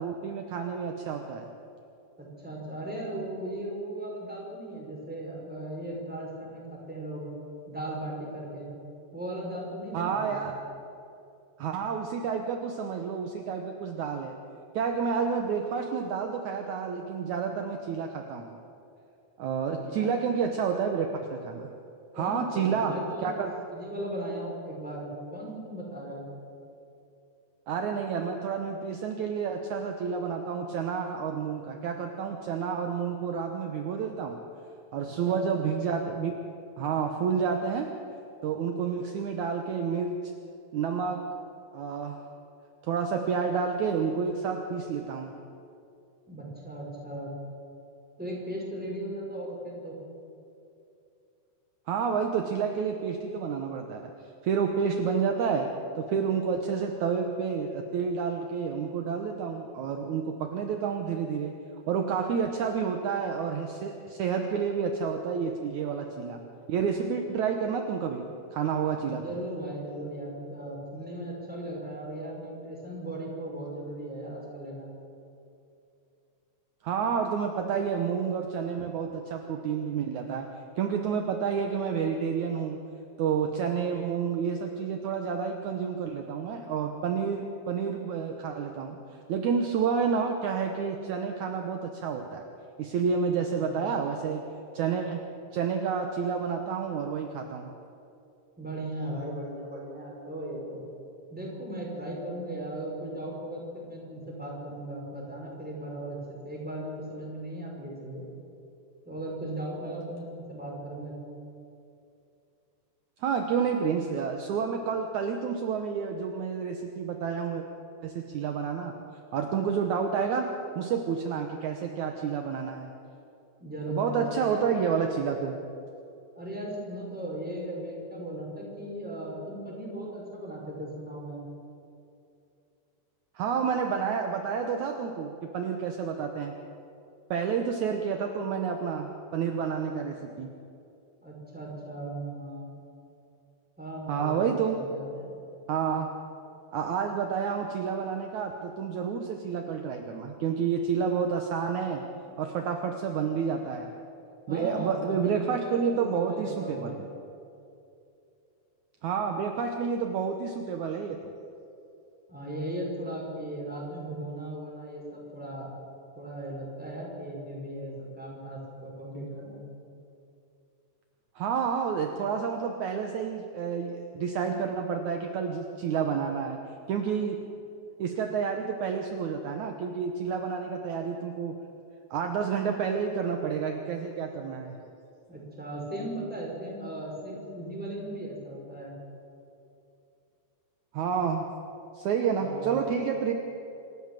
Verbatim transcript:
रोटी में खाने में अच्छा होता है। अच्छा अच्छा, अरे वो ये वो वाला दाल तो नहीं है जैसे ये राजस्थान में खाते हैं लोग दाल बाटी करके, वो वाला दाल तो नहीं हाँ है? यार, हाँ उसी टाइप का कुछ समझ लो, उसी टाइप का कुछ दाल है। क्या है कि मैं आज मैं ब्रेकफास्ट में दाल तो खाया था, लेकिन ज़्यादातर मैं चीला खाता हूँ। और चीला क्योंकि अच्छा होता है ब्रेकफास्ट में खाना। हाँ चीला मैं तो क्या कर ये वाला बनाया हूँ एक बार, कौन बता रहा हूँ। अरे नहीं यार, मैं थोड़ा न्यूट्रिशन के लिए अच्छा सा चीला बनाता हूँ चना और मूंग का। क्या करता हूँ, चना और मूंग को रात में भिगो देता हूँ, और सुबह जब भीग जाते भीग हाँ फूल जाते हैं तो उनको मिक्सी में डाल के मिर्च नमक आ, थोड़ा सा प्याज डाल के उनको एक साथ पीस लेता हूँ। अच्छा अच्छा, तो एक पेस्ट रेडी हो जाता होगा फिर तो। हाँ वही तो, चीला के लिए पेस्ट ही तो बनाना पड़ता है। फिर वो पेस्ट बन जाता है तो फिर उनको अच्छे से तवे पे तेल डाल के उनको डाल देता हूँ और उनको पकने देता हूँ धीरे धीरे, और वो काफ़ी अच्छा भी होता है और से, सेहत के लिए भी अच्छा होता है ये ये वाला चीला। ये रेसिपी ट्राई करना तुम कभी, खाना होगा चीला तो। जरूर भाई जरूर यार, अ, सुनने में अच्छा भी लग रहा है, और यार न्यूट्रिशन बॉडी को बहुत जरूरी है यार आजकल लेना। हाँ और तुम्हें पता ही है मूंग और चने में बहुत अच्छा प्रोटीन भी मिल जाता है, क्योंकि तुम्हें पता ही है कि मैं वेजिटेरियन हूँ, तो चने मूंग ये सब चीज़ें थोड़ा ज़्यादा ही कंज्यूम कर लेता हूँ मैं। और पनीर पनीर अ, खा लेता हूँ, लेकिन सुबह में ना क्या है कि चने खाना बहुत अच्छा होता है, इसीलिए मैं जैसे बताया वैसे चने चने का चीला बनाता हूँ और वही खाता हूँ। बढ़िया है भाई, बढ़िया बढ़िया, लो ये तो देखो मैं ट्राई करूंगा यार, अगर कोई डाउट होगा तो फिर मैं तुमसे बात करूंगा, बताना फिर एक बार और अच्छे से। एक बार में तो समझ में नहीं आती है चीज़ें, तो अगर कुछ डाउट आया तो मैं तुमसे बात करूंगा जरूर। हाँ क्यों नहीं प्रिंस, सुबह में कल कल ही तुम सुबह में ये जो मैं रेसिपी बताया हूँ वैसे चीला बनाना, और तुमको जो डाउट आएगा मुझसे पूछना कि कैसे क्या चीला बनाना है। तो जरूर बहुत अच्छा जरूर। होता है ये वाला चीला तो। अरे यार सुनो, तो ये मैं क्या बोल रहा था कि अ, तुम पनीर बहुत अच्छा बनाते थे सुना हूं मैंने। हाँ मैंने बनाया बताया तो था तुमको कि पनीर कैसे बताते हैं, पहले ही तो शेयर किया था तो मैंने अपना पनीर बनाने का रेसिपी। अच्छा अच्छा, हाँ हाँ हाँ याद वही तो। आया याद आया। हाँ आ- आज बताया हूँ चीला बनाने का, तो तुम जरूर से चीला कल ट्राई करना, क्योंकि ये चीला बहुत आसान है और फटाफट से बन भी जाता है। हाँ ब्रेकफास्ट के लिए तो देखो बहुत ट्राई ही करूंगा सूटेबल है। मैं। हाँ ब्रेकफास्ट के लिए तो बहुत ही सूटेबल है ये तो। हाँ यही है थोड़ा कि रात में भिगोना वगोना ये सब थोड़ा थोड़ा लगता है यार कि हेवी है सब काम, टास्क को कंप्लीट करना। हाँ हाँ, थोड़ा सा मतलब पहले से ही डिसाइड करना पड़ता है कि कल जी- चीला बनाना है, क्योंकि इसका तैयारी तो पहले से हो जाता है ना, क्योंकि चीला बनाने का तैयारी तुमको आठ दस घंटे पहले ही करना पड़ेगा कि कैसे क्या करना है। अच्छा सेम पता है, सेम सेम सूजी वाले में भी ऐसा होता है। हाँ सही है ना, चलो हाँ ठीक है प्रिय।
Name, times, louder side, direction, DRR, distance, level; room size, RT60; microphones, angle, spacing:
voice 1, 0.0-1.5 9.9-10.5 11.6-14.4 14.7-18.5 19.4-21.7 22.1-23.0 23.2-23.5 27.7-34.4 34.9-36.4 36.8-37.9 38.4-40.3 40.7-41.2 41.7-42.3 42.8-45.3 51.9-54.1 54.4-55.7 56.0-61.5 61.9-66.4 66.7-68.2 68.5-69.2 76.8-80.5 80.8-82.8 83.2-89.0 89.3-92.4 92.8-94.4 94.7-95.2 95.5-97.7 113.2-117.6 118.0-118.9 119.3-120.5 120.8-122.9 123.9-125.6 133.4-136.5 137.3-140.5 144.1-144.8 145.7-146.1 146.7-152.0 152.4-153.9 154.5-156.9 159.0-161.3 171.4-176.6 176.9-177.4 178.0-181.6 182.1-184.8 190.9-191.5 192.0-193.3, right 6 dB, 70° right, 4 dB, 1.8 m, -29 dB
voice 2, 2.2-7.3 7.7-8.7 9.1-10.5 19.8-20.1 22.1-23.3 23.7-26.2 35.2-35.4 46.3-47.3 48.2-49.9 69.2-74.9 93.5-93.8 98.6-100.8 101.3-108.2 109.0-111.1 123.6-125.0 126.3-131.4 141.2-142.8 143.8-145.3 154.5-156.9 162.3-165.7 166.1-169.6 185.3-188.9 192.4-192.7, right 1 dB, ahead, -3 dB, 4.9 m, -37 dB
27.0 x 13.0 x 7.5 m, 2.6 s
omnidirectional pair, 4.8 m